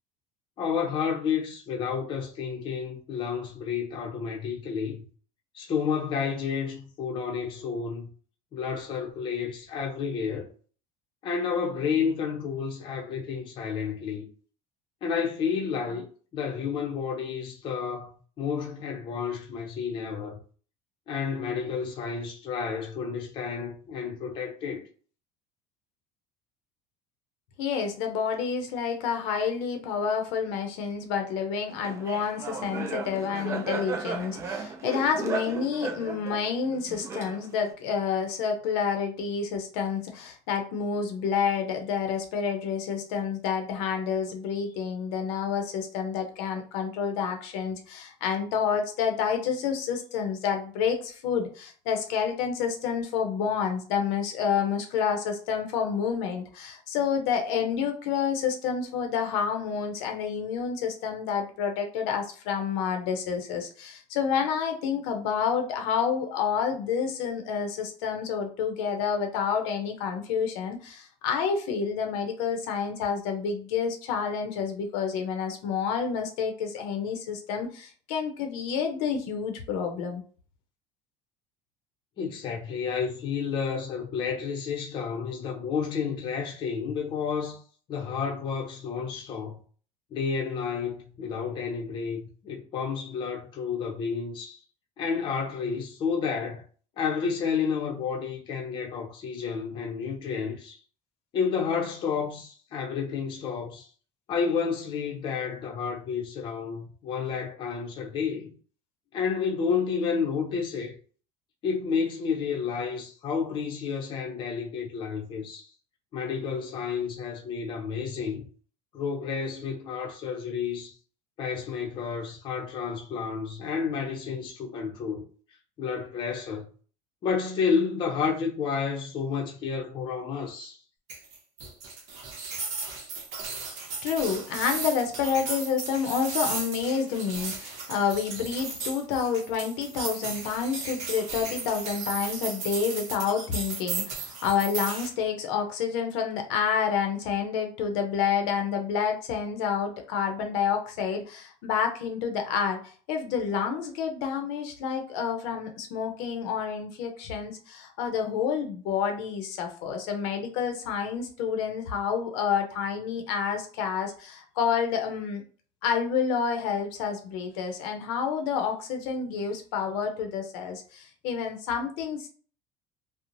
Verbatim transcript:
Our heart beats without us thinking, lungs breathe automatically, stomach digests food on its own, blood circulates everywhere, and our brain controls everything silently. And I feel like the human body is the most advanced machine ever, and medical science tries to understand and protect it. Yes, the body is like a highly powerful machines but living advanced, sensitive and intelligent. It has many main systems, the uh, circularity systems that moves blood, the respiratory systems that handles breathing, the nervous system that can control the actions and thoughts, the digestive systems that breaks food, the skeleton systems for bonds, the mus- uh, muscular system for movement, so the endocrine systems for the hormones and the immune system that protected us from uh, diseases. So when I think about how all these uh, systems are together without any confusion, I feel the medical science has the biggest challenges because even a small mistake in any system can create the huge problem. Exactly. I feel the circulatory system is the most interesting because the heart works non-stop, day and night, without any break. It pumps blood through the veins and arteries so that every cell in our body can get oxygen and nutrients. If the heart stops, everything stops. I once read that the heart beats around one lakh times a day, and we don't even notice it. It makes me realize how precious and delicate life is. Medical science has made amazing progress with heart surgeries, pacemakers, heart transplants, and medicines to control blood pressure. But still, the heart requires so much care from us. True, and the respiratory system also amazed me. Uh, we breathe two thousand, twenty thousand times to thirty thousand times a day without thinking. Our lungs takes oxygen from the air and send it to the blood, and the blood sends out carbon dioxide back into the air. If the lungs get damaged, like uh, from smoking or infections, uh, the whole body suffers. So medical science students how uh, tiny as gas called um, alveoli helps us breathe us, and how the oxygen gives power to the cells. Even something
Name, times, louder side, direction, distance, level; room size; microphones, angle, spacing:
voice 1, 0.6-5.0 5.5-8.1 8.5-10.5 11.2-14.3 15.0-16.1 16.3-20.4 21.1-24.8 82.2-87.6 87.9-89.6 90.1-94.6 95.0-96.6 97.0-100.8 101.3-103.9 104.3-108.6 109.1-110.9 111.6-115.7 116.1-118.5 118.9-120.9 121.4-125.3 125.8-126.6 127.2-130.8, left 6 dB, 35° left, 0.6 m, -30 dB
voice 2, 27.6-80.2 134.0-165.4 165.8-172.3, left 7 dB, 80° left, 0.6 m, -29 dB
Laughter, 31.8-37.7, right 4 dB, 20° right, 0.3 m, -35 dB
sound 1, 131.1-145.1, right 4 dB, 55° right, 0.8 m, -35 dB
2.9 x 2.0 x 2.5 m
cardioid pair, 160°, 14 cm